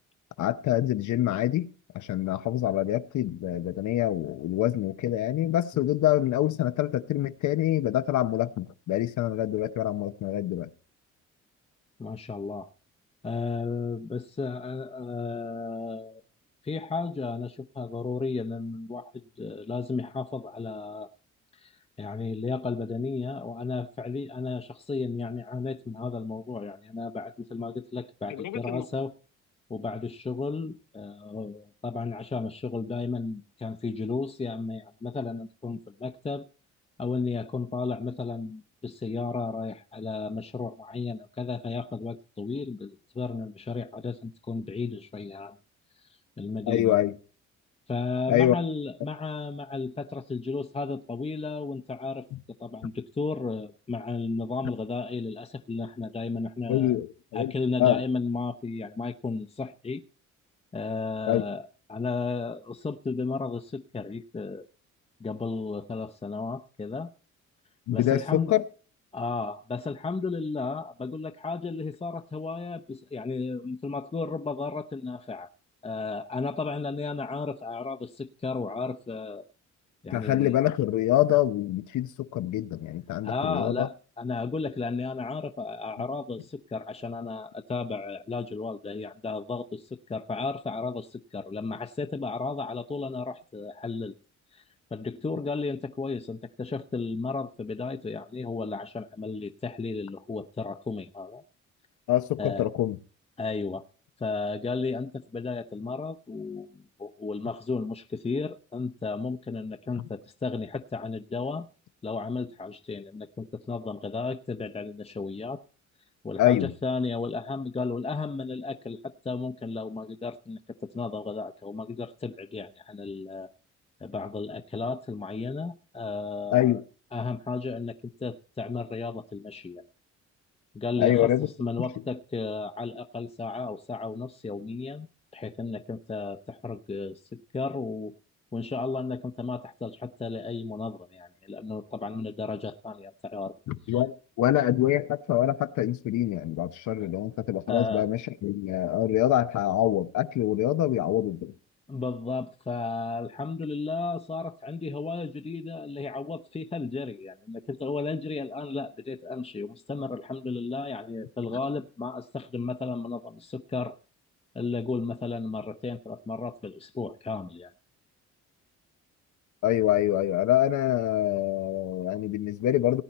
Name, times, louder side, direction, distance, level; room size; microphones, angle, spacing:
voice 1, 0.4-1.7 1.9-10.7 28.3-28.8 46.7-47.1 48.3-48.6 56.7-57.5 57.8-58.0 61.3-61.4 67.9-68.6 80.1-83.9 102.1-103.0 116.4-116.7 126.5-126.8 131.0-131.5 143.7-151.5 169.6-173.0, left 13 dB, 75° left, 0.8 m, -25 dB
voice 2, 12.0-12.7 13.2-16.2 16.6-19.1 19.4-21.1 21.5-29.1 29.7-36.5 37.0-45.5 46.0-46.1 46.4-46.9 47.9-52.3 52.6-57.0 57.3-60.0 60.7-64.7 65.2-67.1 67.9-68.5 69.1-75.5 75.8-79.4 80.0-80.6 83.2-94.1 94.5-94.6 94.9-101.4 102.4-102.7 103.4-103.8 104.2-111.7 112.0-115.6 116.2-120.6 120.9-123.5 124.0-126.8 127.1-129.8 130.7-135.1 135.3-138.1 138.5-143.5 143.8-143.9 147.0-147.1 147.7-148.1 151.9-163.9 164.5-167.7, left 4 dB, 20° left, 0.8 m, -33 dB
18.0 x 9.2 x 4.2 m
cardioid pair, 90°, 30 cm